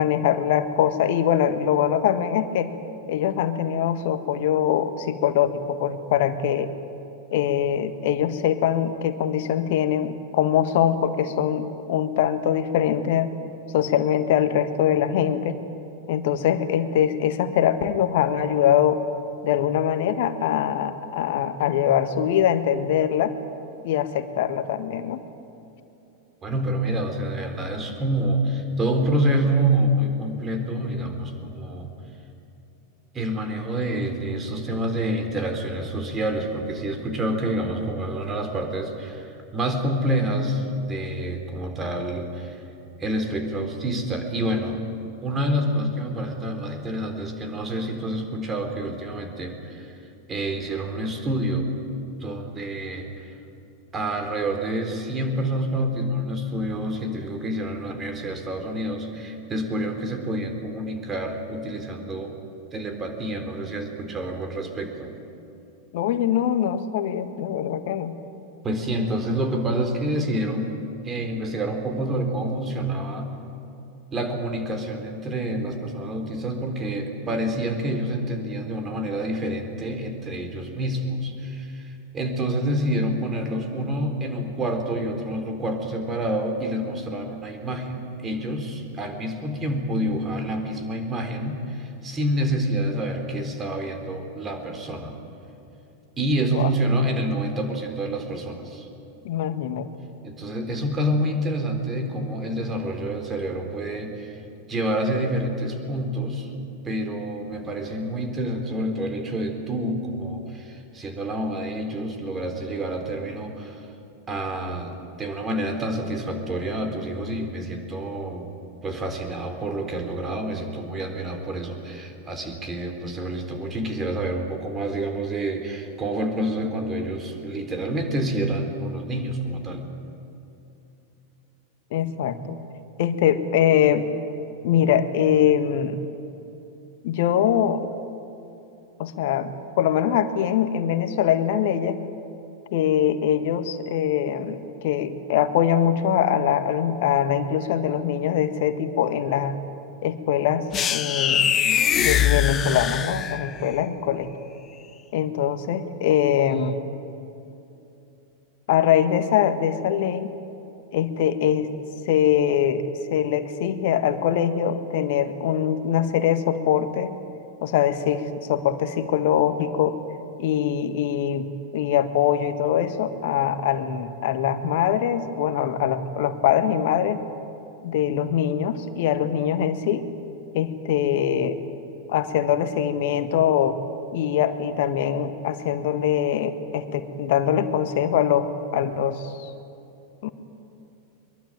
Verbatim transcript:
manejar las cosas. Y bueno, lo bueno también es que ellos han tenido su apoyo psicológico, pues, para que eh, ellos sepan qué condición tienen, cómo son, porque son un tanto diferentes socialmente al resto de la gente. Entonces, este, esas terapias los han ayudado de alguna manera a, a, a llevar su vida, a entenderla y a aceptarla también, ¿no? Bueno, pero mira, o sea, de verdad es como todo un proceso muy completo, digamos, como el manejo de, de estos temas de interacciones sociales, porque sí he escuchado que, digamos, como es una de las partes más complejas de, como tal, el espectro autista. Y bueno, una de las cosas que me parece también más interesante es que no sé si tú has escuchado que últimamente eh, hicieron un estudio donde alrededor de cien personas con autismo, en un estudio científico que hicieron en la Universidad de Estados Unidos, descubrieron que se podían comunicar utilizando telepatía. No sé si has escuchado algo al respecto. Oye, no, no sabía, la verdad que no. Pues sí, entonces lo que pasa es que decidieron eh, investigar un poco sobre cómo funcionaba la comunicación entre las personas autistas, porque parecía que ellos entendían de una manera diferente entre ellos mismos. Entonces decidieron ponerlos uno en un cuarto y otro en otro cuarto separado y les mostraron una imagen. Ellos al mismo tiempo dibujaban la misma imagen sin necesidad de saber qué estaba viendo la persona. Y eso Wow, funcionó en el noventa por ciento de las personas. imagínate. Entonces es un caso muy interesante de cómo el desarrollo del cerebro puede llevar hacia diferentes puntos, pero me parece muy interesante sobre todo el hecho de tú, como siendo la mamá de ellos, lograste llegar a término a- de una manera tan satisfactoria a tus hijos y me siento pues fascinado por lo que has logrado, me siento muy admirado por eso. Así que pues te felicito mucho y quisiera saber un poco más, digamos, de cómo fue el proceso de cuando ellos literalmente sí eran unos niños como tal. Exacto. Este, eh, mira, em, yo, o sea, por lo menos aquí en, en Venezuela hay unas leyes que ellos eh, que apoyan mucho a, a la, a los- a la inclusión de los niños de ese tipo en las escuelas eh, de venezolanas, ¿no? Las escuelas y colegios. Entonces, em, a raíz de esa, de esa ley, este, es- se, se le exige al colegio tener un- una serie de soportes, o sea, de si- soporte psicológico y, y- y apoyo y todo eso a, al- a las madres, bueno, a los, a los padres y madres de los niños y a los niños en sí, este, haciéndole seguimiento y, a- y también haciéndole, este, dándole consejo a los, a los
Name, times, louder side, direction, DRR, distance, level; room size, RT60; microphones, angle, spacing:
voice 1, 0.0-2.7 3.1-6.7 7.3-13.3 13.7-15.6 16.1-19.0 19.4-23.3 23.8-25.2 65.9-68.1 96.5-96.7 99.2-99.9 131.9-132.6 133.0-134.1 134.6-136.0 137.0-137.8 139.0-142.0 142.7-149.6 150.0-151.5 151.9-154.3 155.1-156.8 158.7-160.3 160.9-161.7 162.1-167.1 167.6-170.0 170.4-177.2 177.8-180.1 180.5-181.6 182.1-183.8 184.1-189.5 190.2-190.3, left 9 dB, 55° left, 11 dB, 1.5 m, -22 dB
voice 2, 26.4-32.0 33.1-42.6 43.0-44.8 45.2-49.9 50.3-51.7 52.2-53.3 53.9-62.4 62.7-65.1 68.6-70.7 71.0-73.3 74.1-95.1 96.2-98.9 100.2-104.4 104.7-106.5 106.8-113.9 114.3-118.5 118.8-129.8, right 1 dB, 20° right, 5 dB, 4.0 m, -27 dB
sound 1, 150.7-153.6, left 9 dB, 25° left, 0.8 m, -22 dB
23.0 x 22.0 x 9.1 m, 2.8 s
figure-of-eight pair, 90°, 0 cm